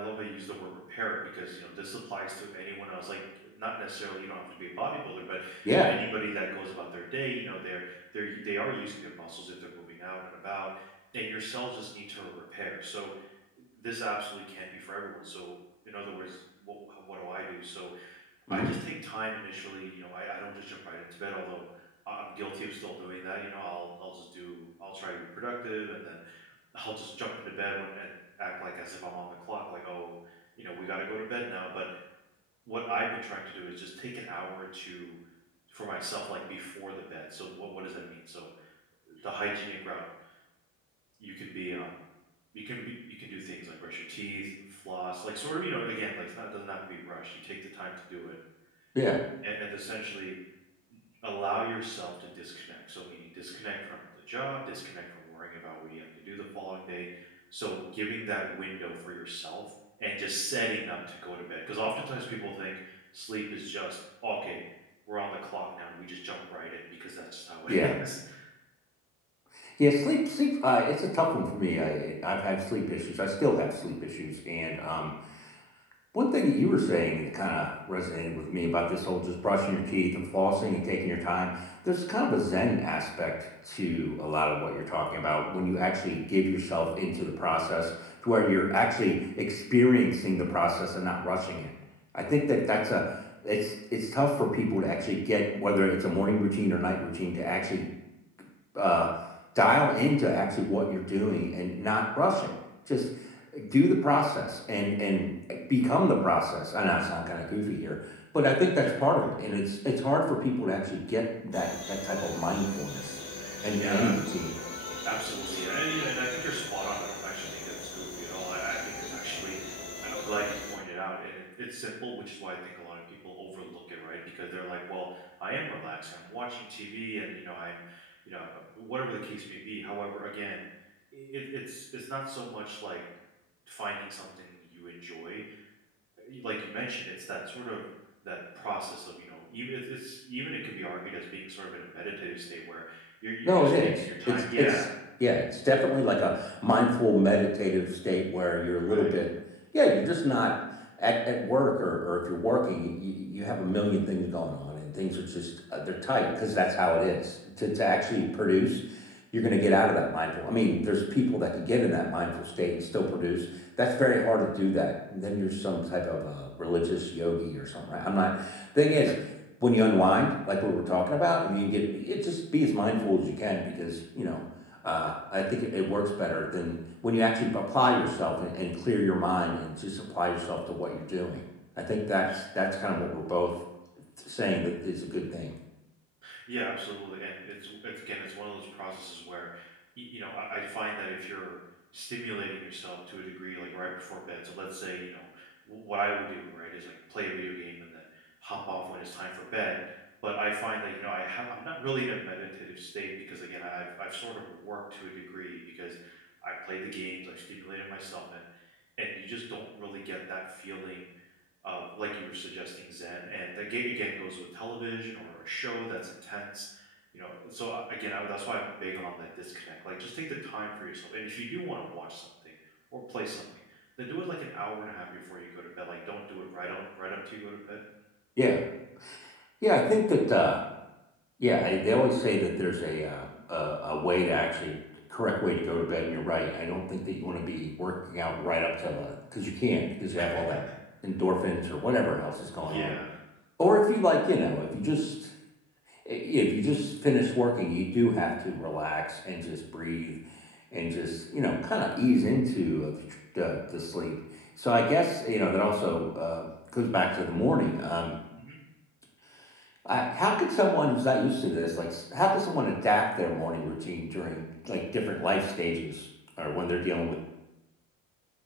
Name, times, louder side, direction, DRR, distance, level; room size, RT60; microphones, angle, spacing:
voice 1, 0.0-13.3 13.8-15.6 15.8-28.1 28.4-32.1 32.7-35.2 35.7-38.7 39.1-40.4 41.2-41.9 42.5-48.3 49.4-50.3 50.9-59.6 60.0-64.6 65.1-68.5 97.5-97.7 108.8-109.0 113.4-114.2 115.0-130.8 131.1-133.0 133.7-135.7 136.2-137.8 138.2-144.8 148.8-149.1 182.3-182.4 186.2-191.6 191.9-211.3 211.6-222.5 222.9-227.8 240.2-240.7 241.1-241.2 242.6-243.2 258.4-258.6, right 3 dB, 45° right, -5 dB, 0.7 m, -38 dB
voice 2, 69.5-75.6 76.1-91.7 92.1-97.9 98.7-99.3 99.6-102.5 102.9-113.2 113.6-114.5 143.4-143.9 144.3-144.6 145.2-149.3 149.7-150.5 151.0-169.1 169.6-174.4 174.8-176.8 177.0-181.4 181.8-183.5 184.3-185.5 228.4-228.6 229.0-229.4 229.6-230.6 231.4-234.8 235.1-240.6 241.0-242.9 243.6-245.3 246.1-253.0 253.3-258.2 259.3-259.5 259.8-266.1 266.4-267.2, left 1 dB, 10° left, -1 dB, 0.4 m, -28 dB
parisian streets, 111.5-120.8, left 3 dB, 50° left, 0.8 m, -39 dB
2.7 x 2.0 x 2.8 m, 0.88 s
hypercardioid pair, 65°, 40 cm